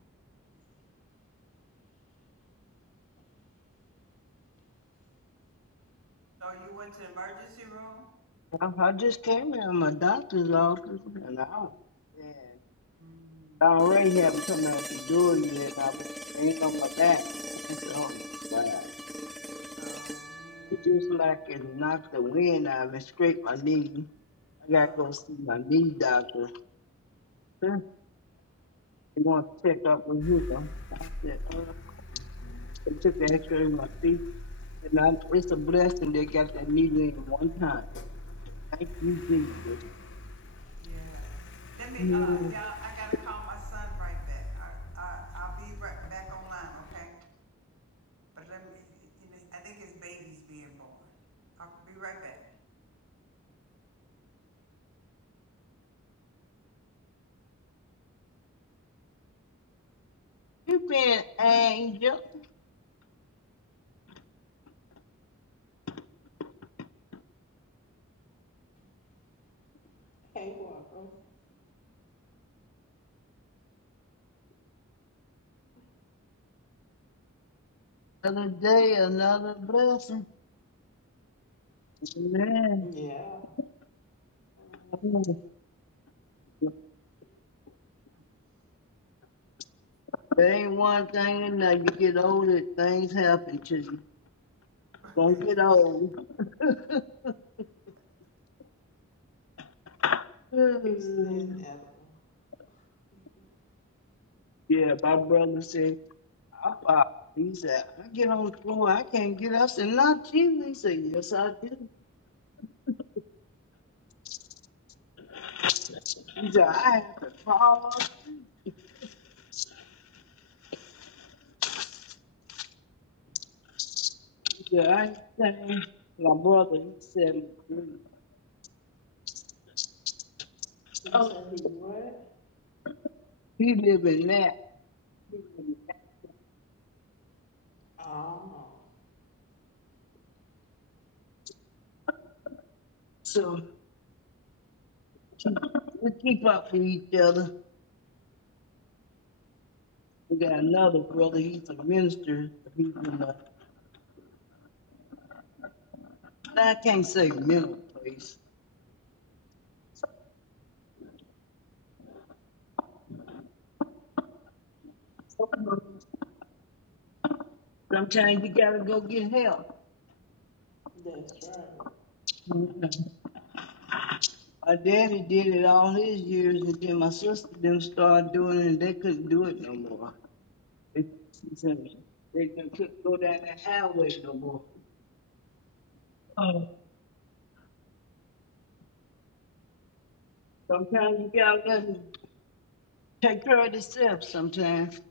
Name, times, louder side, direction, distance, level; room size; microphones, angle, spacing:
voice 1, 6.4-8.1 13.0-13.6 19.7-20.9 24.7-24.9 40.8-41.3 41.7-47.1 48.3-51.1 51.6-52.4 95.0-95.4 95.7-95.8, right 3 dB, 85° right, 6.8 m, -43 dB
voice 2, 8.6-11.7 12.2-12.6 13.6-16.0 16.3-17.2 17.7-18.2 18.5-18.9 20.8-24.1 24.6-26.5 27.6-27.8 29.2-31.7 32.9-34.2 34.8-37.9 38.5-39.8 42.0-42.5 60.7-62.4 65.9-66.0 66.4-66.5 78.2-80.2 82.0-82.9 84.9-85.4 86.6-86.7 90.3-94.0 95.2-97.3 100.0-101.6 104.7-106.0 106.5-107.0 107.4-111.9 112.9-113.0 114.3-114.4 115.2-118.4 119.5-119.6 121.0-121.1 121.6-121.9 122.6-122.7 123.8-124.1 124.7-125.9 126.2-128.0 129.8-129.9 131.1-131.3 132.9-133.0 133.6-134.5 135.3-135.7 142.5-142.6 143.3-143.7 145.4-147.5 150.3-152.5 152.8-153.4 155.6-155.7 156.4-158.3 161.0-161.1 162.1-162.2 163.1-163.4 165.4-166.0 167.2-167.4 167.9-169.6 172.5-173.0 173.5-174.2 174.6-180.1 180.9-181.0 181.4-181.9 182.3-184.6 186.4-186.6 190.7-192.1 193.2-194.9, left 5 dB, 75° left, 0.8 m, -25 dB
sound 1, 13.8-21.9 24.0-24.1, equal, ahead, 0.9 m, -40 dB
Car, 30.2-47.1, left 1 dB, 60° left, 1.6 m, -41 dB
voice 3, 40.5-41.2 70.3-71.1 82.8-83.5 100.9-102.1 102.7-102.8 103.1-103.2 131.0-132.1 138.0-138.8 170.9-171.9, left 2 dB, 40° left, 4.5 m, -41 dB
27.0 x 15.0 x 7.2 m
head